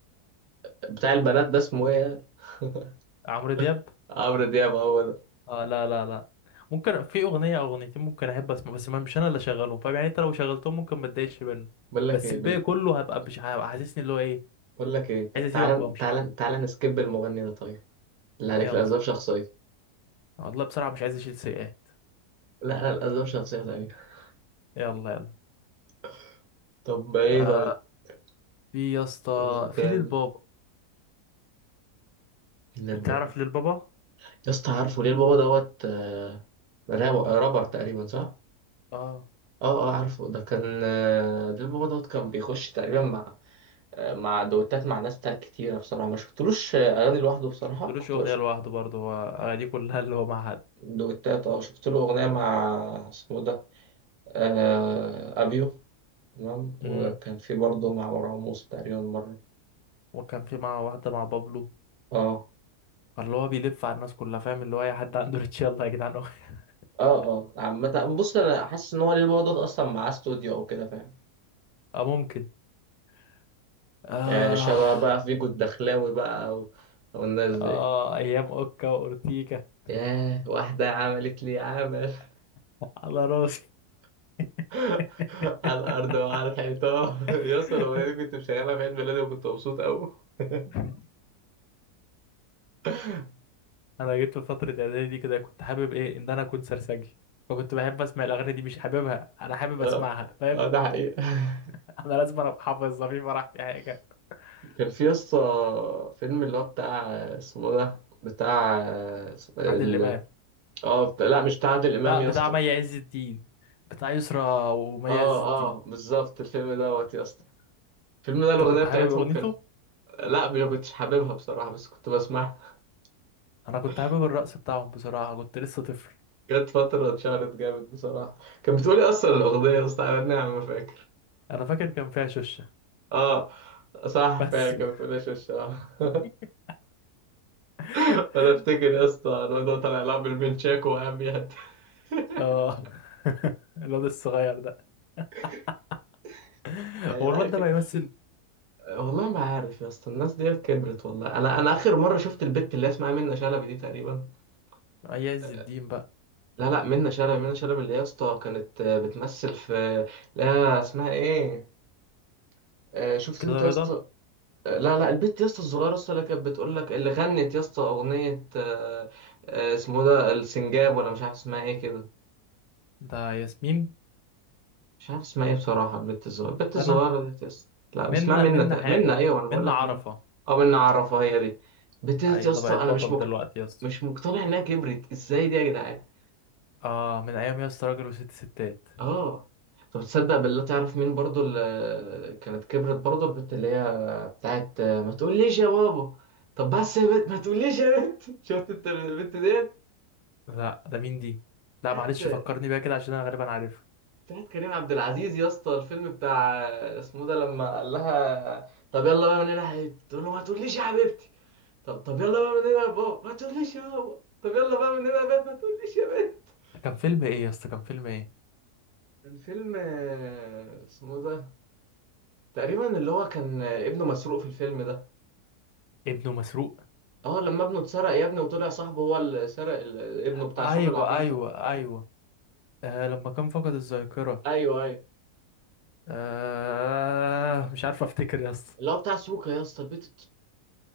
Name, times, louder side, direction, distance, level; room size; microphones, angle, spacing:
voice 1, 0.9-2.9 3.6-3.7 4.2-5.2 11.9-12.6 14.8-15.3 15.5-17.8 18.4-19.5 22.6-24.3 26.0-26.3 26.9-27.7 29.4-30.1 32.8-33.2 34.4-36.4 36.9-38.3 39.6-43.3 43.9-48.3 50.8-53.6 54.3-55.7 56.4-59.4 62.1-62.4 67.0-71.1 74.2-76.6 77.1-77.8 79.9-82.2 84.7-85.0 85.3-90.1 90.4-90.7 92.8-93.2 99.8-100.0 100.5-101.8 104.8-108.0 108.2-110.1 110.8-112.4 115.1-117.3 118.2-119.5 120.2-122.7 123.9-124.1 126.5-131.0 133.1-136.3 137.9-141.7 142.1-142.4 145.3-145.6 147.1-147.5 148.8-154.3 155.4-155.5 156.6-161.6 162.9-164.0 164.6-172.1 175.1-177.6 177.9-180.0 180.5-181.5 182.0-183.2 183.8-186.0 189.0-189.4 189.9-196.1 196.6-199.7 201.9-202.4 204.3-208.7 208.9-211.2 211.9-214.2 214.4-216.3 219.2-221.5 222.5-225.0 227.2-231.2 234.4-235.0 238.8-240.3, right 5 dB, 75° right, 1.3 m, -26 dB
voice 2, 3.2-3.8 5.5-6.2 6.5-11.7 12.1-14.4 15.3-16.0 18.6-18.8 20.4-21.7 24.8-25.3 27.3-27.7 28.7-30.3 32.9-33.9 38.9-39.2 47.9-50.6 56.8-57.1 60.1-61.7 63.2-66.6 71.9-72.5 74.0-75.0 77.6-79.6 83.0-83.6 84.4-84.5 85.6-85.7 87.3-88.1 90.7-91.0 94.0-97.1 97.5-100.6 102.0-104.0 104.4-104.7 109.7-110.2 112.0-113.4 114.0-115.7 118.6-119.6 123.7-126.1 131.5-132.7 134.4-134.8 137.8-138.5 142.4-144.7 145.2-145.8 146.6-148.1 155.0-156.0 163.4-163.9 173.0-173.9 176.7-177.0 178.1-179.2 179.5-180.2 182.3-183.7 186.8-188.7 200.5-201.4 201.8-203.8 216.8-218.3 226.1-226.7 230.3-232.0 232.8-234.4 236.1-238.6, left 8 dB, 90° left, 1.2 m, -29 dB
3.4 x 2.7 x 2.3 m
omnidirectional pair, 1.7 m